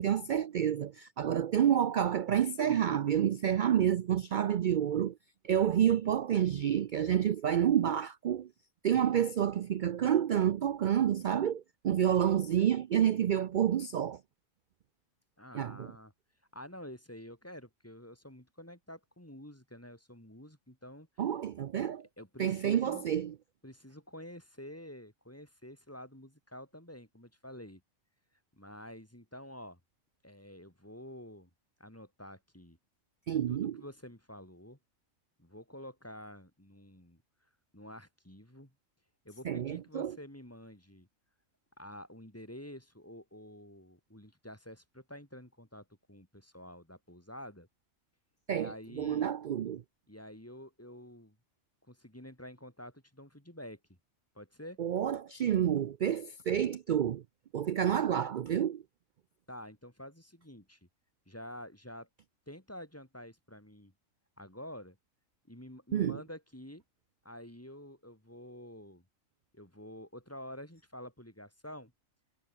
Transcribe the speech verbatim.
tenho certeza. Agora, tem um local que é para encerrar, viu? Encerrar mesmo com chave de ouro, é o Rio Potengi, que a gente vai num barco, tem uma pessoa que fica cantando, tocando, sabe? Um violãozinho, e a gente vê o pôr do sol. E agora? Ah, ah, não, esse aí eu quero, porque eu, eu sou muito conectado com música, né? Eu sou músico, então Olha, tá vendo? eu Pensei em preciso você. preciso conhecer conhecer esse lado musical também, como eu te falei. Mas então, ó, é, eu vou anotar aqui tudo que Sim, você me falou, vou colocar num, num arquivo. Eu vou pedir que certo. você me mande a- o endereço ou, ou o link de acesso para eu estar entrando em contato com o pessoal da pousada. E Certo, vou aí, mandar tudo. e aí eu, eu conseguindo entrar em contato, eu te dou um feedback. Pode ser? Ótimo, perfeito. Vou ficar no aguardo, viu? Tá, então faz o seguinte, já já tenta adiantar isso para mim agora e me, me Hum, manda aqui, aí eu, eu vou eu vou outra hora a gente fala por ligação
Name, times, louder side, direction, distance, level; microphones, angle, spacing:
voice 1, 0.0-5.1 5.4-8.5 8.8-14.2 15.5-15.9 21.2-22.0 22.4-23.3 33.3-33.8 39.4-40.1 48.5-49.8 54.8-57.2 57.5-58.8 65.9-66.2, right 9 dB, 80° right, 0.4 m, -29 dB
voice 2, 15.4-16.1 16.5-21.1 22.2-23.0 23.6-27.8 28.5-29.8 30.2-31.5 31.8-32.8 33.5-34.8 35.4-37.2 37.7-38.7 39.2-41.1 41.8-47.7 48.5-49.3 50.1-51.4 51.9-53.8 54.3-54.8 59.5-60.8 61.3-62.1 62.5-63.9 64.4-65.0 65.5-66.8 67.2-69.0 69.5-71.9, left 1 dB, 10° left, 4.4 m, -49 dB
omnidirectional pair, 1.4 m